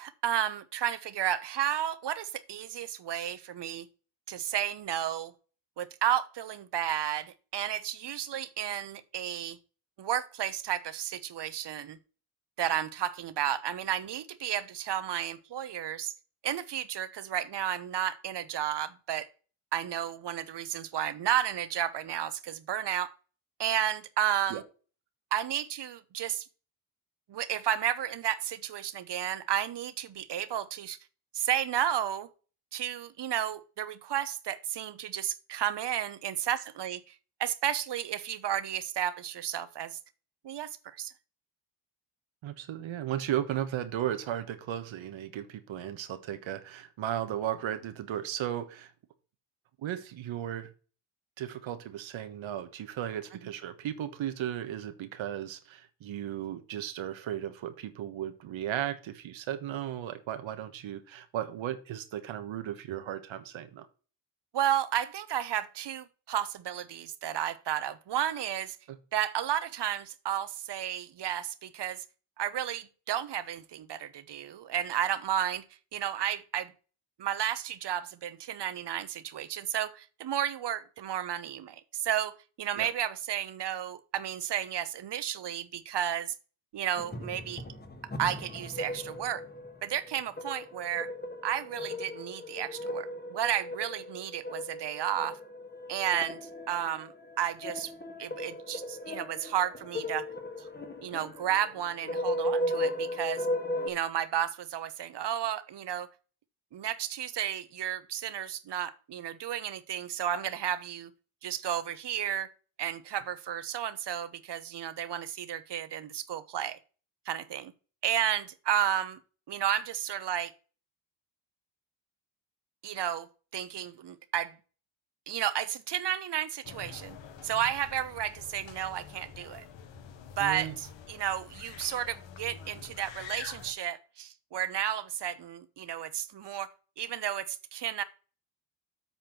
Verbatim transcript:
Um, trying to figure out how, what is the easiest way for me to say no without feeling bad? And it's usually in a workplace type of situation that I'm talking about. I mean, I need to be able to tell my employers in the future, because right now I'm not in a job, but I know one of the reasons why I'm not in a job right now is because burnout. And Yeah. um, I need to just w- if I'm ever in that situation again, I need to be able to s- say no to, you know, the requests that seem to just come in incessantly, especially if you've already established yourself as the yes person. Absolutely, yeah. Once you open up that door, it's hard to close it. You know, you get people in, so I'll take a mile to walk right through the door. So, with your difficulty with saying no, do you feel like it's Mhm. because you're a people pleaser? Is it because you just are afraid of what people would react if you said no? Like, why, why don't you? What, what is the kind of root of your hard time saying no? Well, I think I have two possibilities that I've thought of. One is Uh, that a lot of times I'll say yes because I really don't have anything better to do and I don't mind, you know, I I my last two jobs have been ten ninety-nine situations. So the more you work, the more money you make. So, you know, Yeah. maybe I was saying no, I mean saying yes initially because, you know, maybe I could use the extra work. But there came a point where I really didn't need the extra work. What I really needed was a day off. And um, I just, it, it just, you know, was hard for me to, you know, grab one and hold on to it because, you know, my boss was always saying, oh, uh, you know, next Tuesday, your center's not, you know, doing anything. So I'm going to have you just go over here and cover for so and so because, you know, they want to see their kid in the school play kind of thing. And, um, you know, I'm just sort of like, you know, thinking "N- I, you know, it's a ten ninety-nine situation. So I have every right to say, no, I can't do it. Yeah. But, you know, you sort of get into that relationship where now all of a sudden, you know, it's more, even though it's ten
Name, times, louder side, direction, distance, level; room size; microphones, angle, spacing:
voice 1, 0.0-3.9 4.3-5.3 5.8-9.6 10.0-12.0 12.6-16.1 16.4-19.3 19.7-23.1 23.6-24.6 25.3-26.5 27.3-31.0 31.3-32.3 32.7-37.1 37.4-40.0 40.4-41.1 64.5-68.8 69.1-72.0 72.4-75.6 75.9-76.7 77.2-86.3 86.7-87.6 88.2-89.4 89.8-91.1 91.4-95.4 95.9-97.9 98.2-100.3 100.6-100.7 101.0-103.5 103.8-106.1 106.7-111.1 111.4-112.5 112.8-116.8 117.3-117.7 118.0-119.2 119.5-120.5 122.8-123.3 123.5-124.6 125.3-127.2 127.4-129.6 130.4-138.0, right 11 dB, 60° right, 1.0 m, -32 dB
voice 2, 42.4-48.9 49.8-50.7 51.4-63.8 82.8-82.9 130.4-130.7, right 11 dB, 80° right, 1.3 m, -35 dB
sound 1, 87.0-103.9, left 1 dB, 20° left, 1.6 m, -36 dB
sound 2, 126.6-133.7, left 8 dB, 70° left, 1.4 m, -47 dB
8.1 x 4.4 x 5.9 m
cardioid pair, 75°, 46 cm